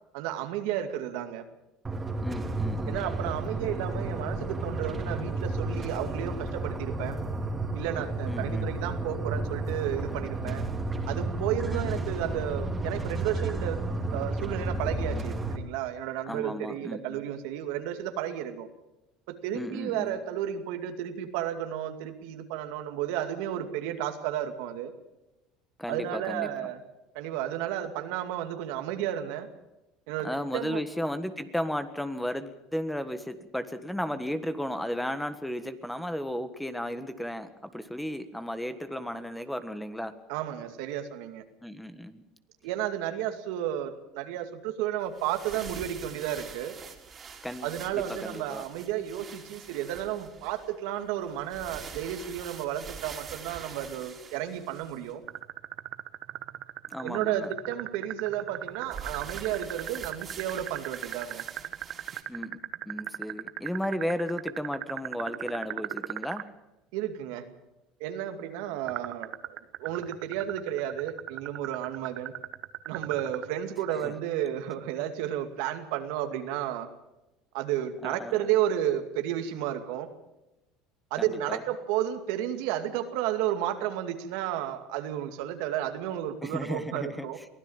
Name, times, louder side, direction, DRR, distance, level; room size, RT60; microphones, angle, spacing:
voice 1, 0.1-1.4 2.9-7.2 7.7-10.6 11.1-13.8 14.1-18.7 19.3-24.9 25.9-26.8 27.1-29.5 30.1-30.3 30.5-30.8 40.3-41.4 42.6-46.8 47.6-55.2 57.0-61.5 66.9-67.4 68.0-72.3 72.9-76.9 77.5-80.1 81.1-87.4, right 11 dB, 80° right, 7 dB, 2.3 m, -32 dB
sound 1, 1.8-15.6, right 2 dB, 15° right, 2.9 m, -32 dB
voice 2, 2.2-3.1 8.3-8.7 11.7-12.1 16.2-17.2 19.5-20.2 25.8-26.7 30.2-40.1 41.6-42.2 47.4-47.7 47.9-48.6 56.9-57.5 62.3-62.6 62.9-66.5 74.0-74.1 78.0-78.3 81.2-81.6 86.4-87.4, equal, 5° left, 11 dB, 1.5 m, -34 dB
sound 2, 45.0-55.1 58.9-62.2, right 6 dB, 35° right, 3.6 m, -45 dB
sound 3, 55.3-66.5 68.9-73.5, right 14 dB, 55° right, 1.1 m, -37 dB
23.0 x 16.0 x 7.3 m, 0.97 s
supercardioid pair, 115°, 0 cm